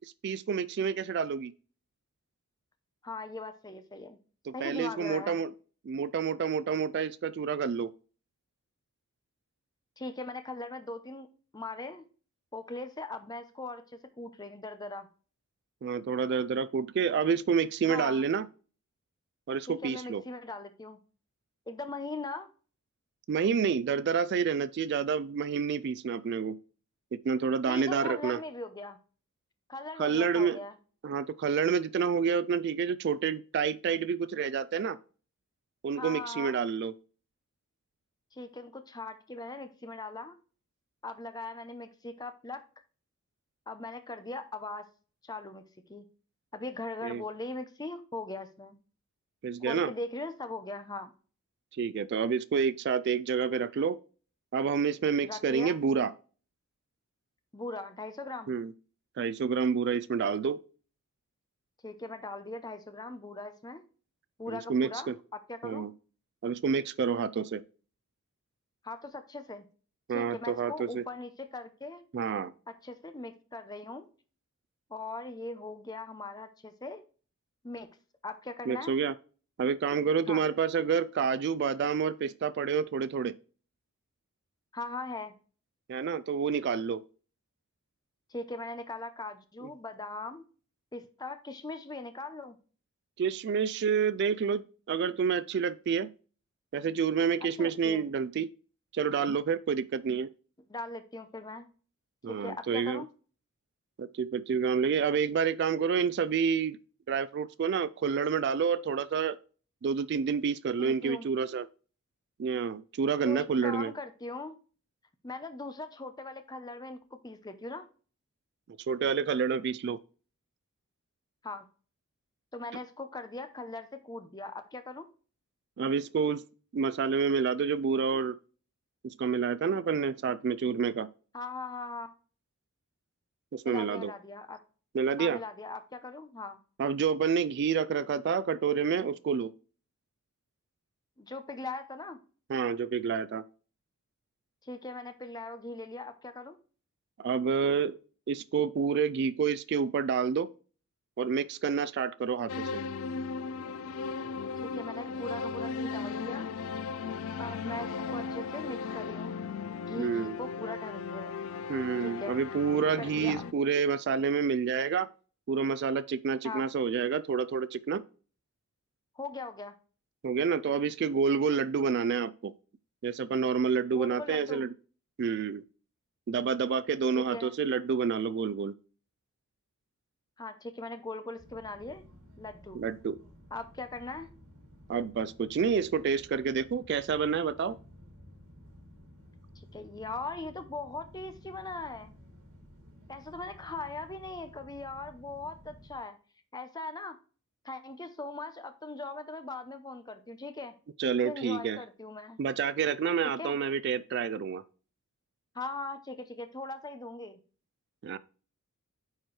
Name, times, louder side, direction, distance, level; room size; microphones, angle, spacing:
voice 1, 0.2-1.5 4.5-5.5 5.8-7.9 15.8-18.5 19.5-20.2 23.3-26.6 27.2-28.4 30.0-30.6 31.0-35.0 35.8-36.9 47.0-47.2 49.4-49.9 51.7-54.0 54.5-56.1 58.5-58.7 59.2-60.6 64.5-65.1 65.6-65.9 66.4-67.6 70.1-71.0 72.1-72.5 78.7-79.1 79.6-83.4 85.9-87.0 93.2-96.1 96.7-98.5 98.9-100.3 102.2-103.0 104.0-106.8 107.1-109.4 109.8-111.7 112.4-113.9 118.9-120.0 125.8-126.4 126.7-128.4 129.0-131.1 133.5-134.1 134.9-135.4 136.8-139.5 142.5-143.4 147.2-148.0 148.3-150.5 151.2-152.8 160.0-160.4 161.7-165.1 165.5-168.0 170.2-172.5 173.0-174.7 175.2-175.6 176.3-178.7 182.7-183.2 184.9-187.8 201.0-201.8 202.4-204.6 208.0-208.2, right 6 dB, 50° right, 0.3 m, -29 dB
voice 2, 3.0-4.2 4.5-5.4 10.0-11.3 11.5-12.1 12.5-15.1 17.9-18.3 19.7-21.0 21.7-22.5 27.7-29.0 29.7-30.8 36.0-36.6 38.3-40.4 41.0-42.6 43.7-44.9 45.2-45.6 45.9-46.0 46.5-48.8 49.6-51.1 55.2-55.8 57.5-58.5 61.8-63.8 64.4-65.9 68.8-69.7 70.1-72.0 72.7-74.1 74.9-77.0 77.6-77.9 78.2-78.9 80.3-80.4 84.7-85.3 88.3-90.4 90.9-92.6 97.6-98.1 100.7-101.7 102.3-103.1 110.8-111.3 113.2-114.5 115.2-117.9 121.4-121.7 122.5-125.1 131.3-132.1 133.6-134.6 135.2-136.6 141.2-142.2 144.6-146.6 154.6-156.5 157.4-159.3 159.8-161.3 162.0-162.4 163.0-163.4 166.4-166.7 169.2-169.7 173.9-174.7 177.1-177.5 180.4-182.0 182.4-182.8 183.5-184.3 189.5-192.1 193.1-196.2 196.5-197.2 197.6-200.7 201.2-202.4 203.4-203.6 205.5-207.4, left 2 dB, 20° left, 0.7 m, -40 dB
sound 1, 152.5-163.5, left 5 dB, 70° left, 0.4 m, -36 dB
sound 2, 181.4-196.0, equal, 90° right, 2.2 m, -54 dB
9.3 x 4.4 x 3.1 m
head